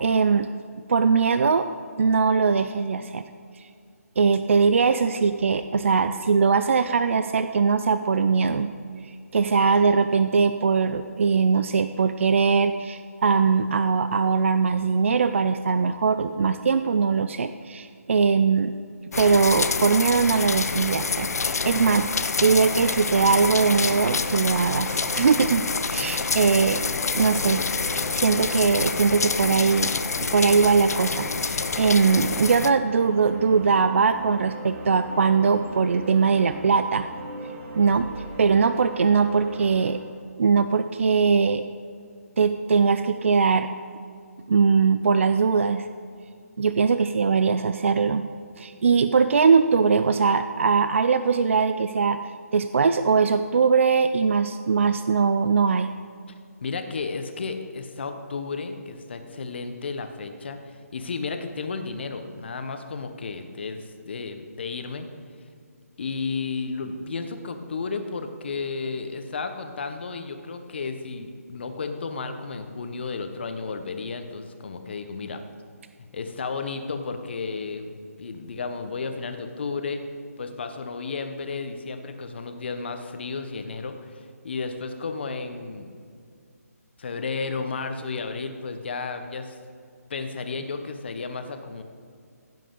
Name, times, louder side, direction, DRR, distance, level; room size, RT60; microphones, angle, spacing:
voice 1, 0.0-0.5 0.9-1.7 2.0-3.2 4.2-8.7 9.1-18.7 19.2-22.1 22.4-26.8 27.1-29.9 30.2-37.1 37.7-38.1 38.4-40.0 40.4-41.6 42.4-43.7 44.5-45.9 46.6-48.3 48.6-52.2 52.5-55.9, right 5 dB, 50° right, 10 dB, 0.4 m, -21 dB
sound 1, 19.1-32.7, left 5 dB, 75° left, 0.5 m, -27 dB
sound 2, 22.6-39.9, right 2 dB, 15° right, 0.9 m, -40 dB
voice 2, 56.6-65.1 66.0-75.4 76.1-80.0 80.4-85.9 87.0-89.6 90.1-91.8, left 4 dB, 40° left, 7 dB, 0.9 m, -33 dB
15.5 x 7.5 x 3.8 m, 2.2 s
hypercardioid pair, 170°, 9 cm